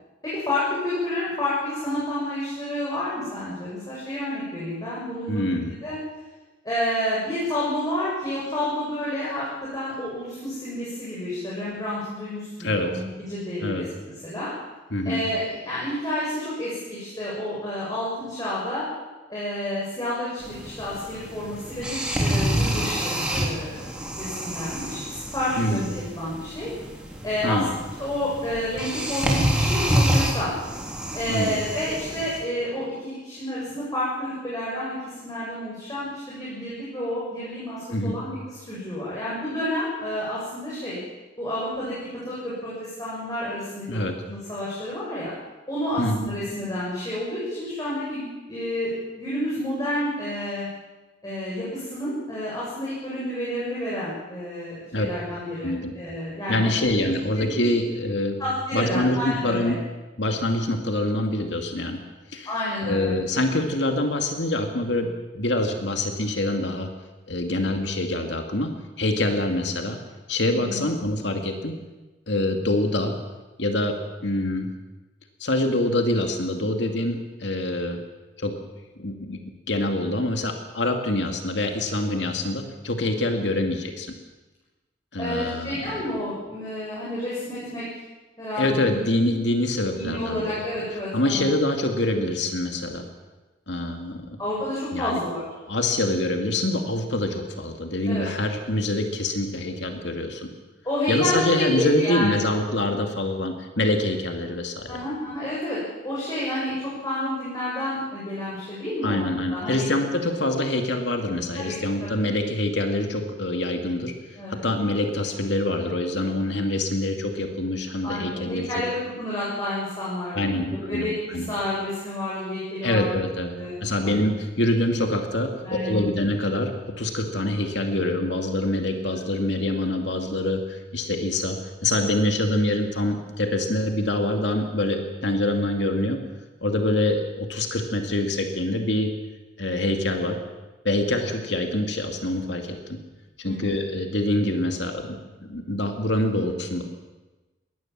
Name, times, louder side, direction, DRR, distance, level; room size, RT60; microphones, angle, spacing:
voice 1, 0.2-6.0 6.6-9.5 9.7-14.5 15.0-18.9 19.3-23.8 24.1-26.7 27.2-27.6 28.0-30.5 31.1-41.0 41.4-41.9 42.3-45.3 45.7-50.7 51.2-57.7 58.4-59.7 62.4-63.1 70.5-70.9 85.2-87.8 88.4-88.9 89.9-91.4 94.4-95.4 98.1-98.3 100.8-102.4 104.9-105.8 106.0-109.8 111.5-111.7 112.0-112.1 114.4-114.6 118.0-123.1 123.5-124.1 125.6-126.2 143.4-143.7, left 1 dB, 20° left, -8 dB, 7.7 m, -30 dB
voice 2, 5.3-5.8 12.6-13.0 13.6-13.9 14.9-15.2 25.6-25.9 27.4-27.7 31.3-31.6 37.9-38.2 43.9-44.1 46.0-46.2 54.9-55.1 55.6-55.9 56.5-58.4 58.7-59.8 60.2-62.0 62.3-62.5 62.8-66.9 67.3-70.0 70.3-71.8 72.3-73.2 73.6-74.0 74.2-74.7 75.4-78.0 78.4-78.5 79.0-79.4 79.7-84.1 85.1-86.0 88.6-90.4 91.1-93.1 93.7-94.2 94.9-95.2 95.7-100.5 101.1-105.0 109.0-118.7 120.3-121.5 122.8-136.2 136.6-139.1 139.6-140.4 140.8-143.0 143.4-146.8, left 1 dB, 75° left, 4 dB, 2.4 m, -25 dB
sound 1, 20.4-32.4, equal, 5° right, 3.9 m, -28 dB
21.5 x 18.5 x 7.5 m, 1.2 s
head